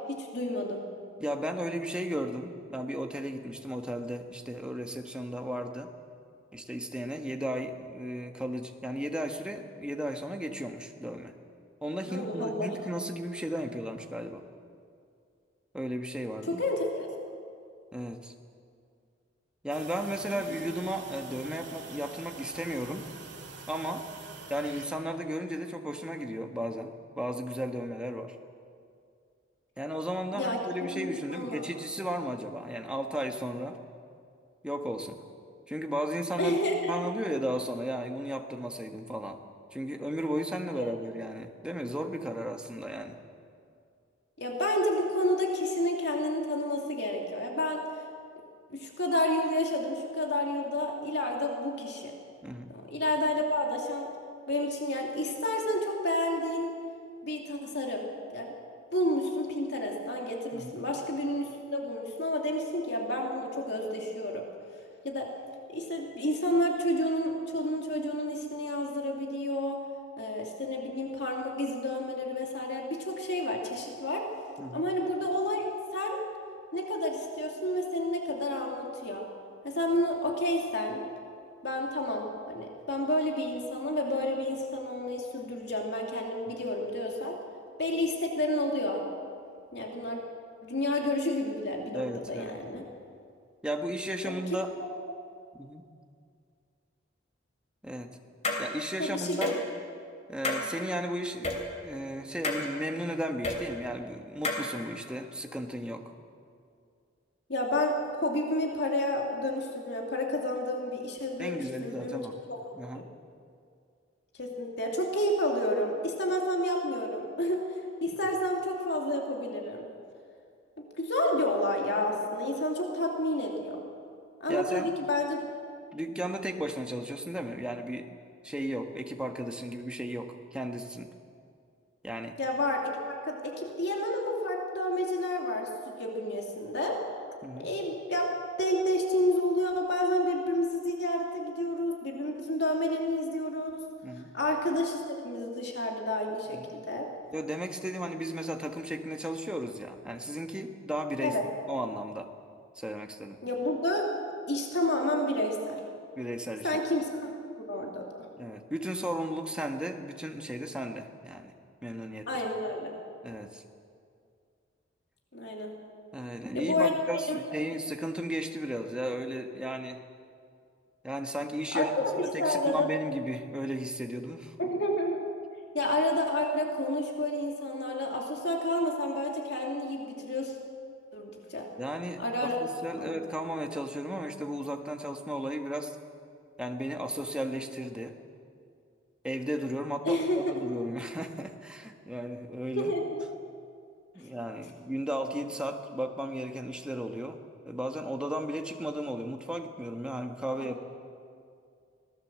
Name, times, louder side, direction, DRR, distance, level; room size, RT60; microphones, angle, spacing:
voice 1, 0.1-0.9 12.0-12.8 16.5-17.1 20.5-20.6 30.3-30.6 30.9-31.7 36.4-36.9 40.8-40.9 44.4-47.8 48.7-52.1 52.7-54.1 54.5-56.7 57.2-58.5 58.9-64.4 65.0-65.3 65.7-69.8 70.2-74.3 74.7-75.6 75.9-76.2 76.7-79.3 79.6-81.0 81.6-87.4 87.8-89.0 89.7-90.2 90.6-92.8 94.2-94.4 99.0-99.5 107.5-112.6 112.9-113.0 114.4-119.9 121.0-123.8 124.4-125.4 132.4-137.0 137.6-138.3 138.6-143.8 144.3-147.1 151.2-151.5 153.4-154.1 154.5-155.8 156.6-157.3 157.7-158.3 162.3-162.9 165.3-165.7 166.5-166.9 167.3-167.4 171.7-172.9 174.6-175.2 175.7-180.5 181.1-181.7 182.2-182.6 183.0-183.1 190.0-190.5 192.8-193.2, left 1 dB, 65° left, 1 dB, 2.7 m, -30 dB
voice 2, 1.2-5.9 6.5-11.3 11.8-14.4 15.7-16.6 17.9-18.3 19.6-23.0 23.7-24.0 24.5-28.4 29.8-33.8 34.6-35.2 35.7-36.5 36.9-39.4 39.7-43.2 52.4-52.7 60.5-60.8 74.6-74.9 91.9-92.9 93.6-94.7 95.5-95.8 97.8-98.1 98.6-99.5 100.3-106.0 111.4-112.3 112.7-113.1 124.5-124.9 125.9-128.2 128.4-131.1 132.0-132.3 137.4-137.7 144.0-144.3 146.5-146.7 147.3-151.4 151.7-152.3 152.8-153.4 156.2-156.7 158.4-161.5 161.8-162.4 163.2-163.6 166.1-170.0 171.0-171.9 172.3-174.5 181.8-186.0 186.6-188.2 189.2-192.9 194.1-200.8, equal, 5° right, 3 dB, 1.5 m, -35 dB
sound 1, 19.7-24.9, right 3 dB, 65° right, 2.9 m, -44 dB
sound 2, 98.4-98.6 99.3-99.6 100.4-100.6 101.4-101.6 102.4-102.7 103.4-103.6 104.4-104.6, left 2 dB, 40° left, 3.2 m, -29 dB
25.5 x 18.0 x 7.6 m, 2.3 s
head